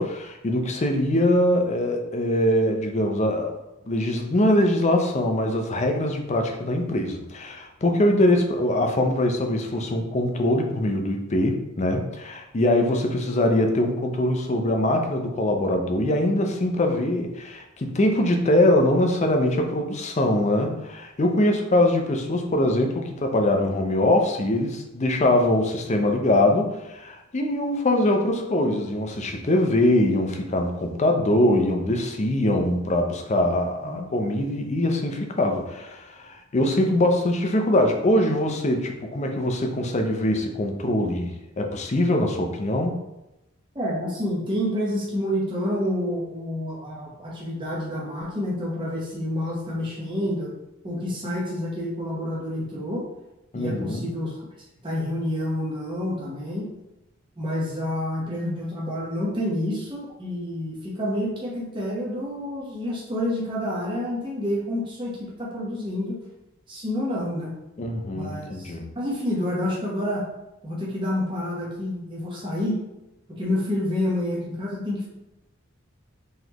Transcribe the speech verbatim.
e do que seria, é, é, digamos, a legis... não é legislação, mas as regras de prática da empresa. Porque o interesse, a forma para isso talvez fosse um controle por meio do I P, né? E aí você precisaria ter um controle sobre a máquina do colaborador e ainda assim para ver que tempo de tela não necessariamente é produção, né? Eu conheço casos de pessoas, por exemplo, que trabalharam em home office e eles deixavam o sistema ligado e iam fazer outras coisas, iam assistir T V, iam ficar no computador, iam desciam para buscar a comida e assim ficava. Eu sinto bastante dificuldade. Hoje você, tipo, como é que você consegue ver esse controle? É possível, na sua opinião? É, assim, tem empresas que monitoram o, o- a atividade da máquina, então, para ver se o mouse está mexendo, ou que sites aquele colaborador entrou, e é Uhum. possível saber se está em reunião ou não também, mas a empresa onde eu trabalho não tem isso, e fica meio que a critério dos gestores de cada área entender como que sua equipe está produzindo, sim ou não, né? Uhum, Mas, entendi. mas enfim, Eduardo, eu acho que agora eu vou ter que dar uma parada aqui, eu vou sair, porque meu filho vem amanhã aqui em casa, tem que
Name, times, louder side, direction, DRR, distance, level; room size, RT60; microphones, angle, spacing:
voice 1, 0.0-3.6 3.9-43.0 53.5-54.1 67.8-68.9, left 1 dB, 35° left, 4 dB, 0.5 m, -23 dB
voice 2, 43.7-50.5 50.8-53.0 53.5-54.3 54.8-56.7 57.4-66.2 66.7-67.5 68.1-70.3 70.6-72.8 73.4-75.1, left 1 dB, 25° right, -5 dB, 0.9 m, -28 dB
4.0 x 3.1 x 2.9 m, 0.93 s
head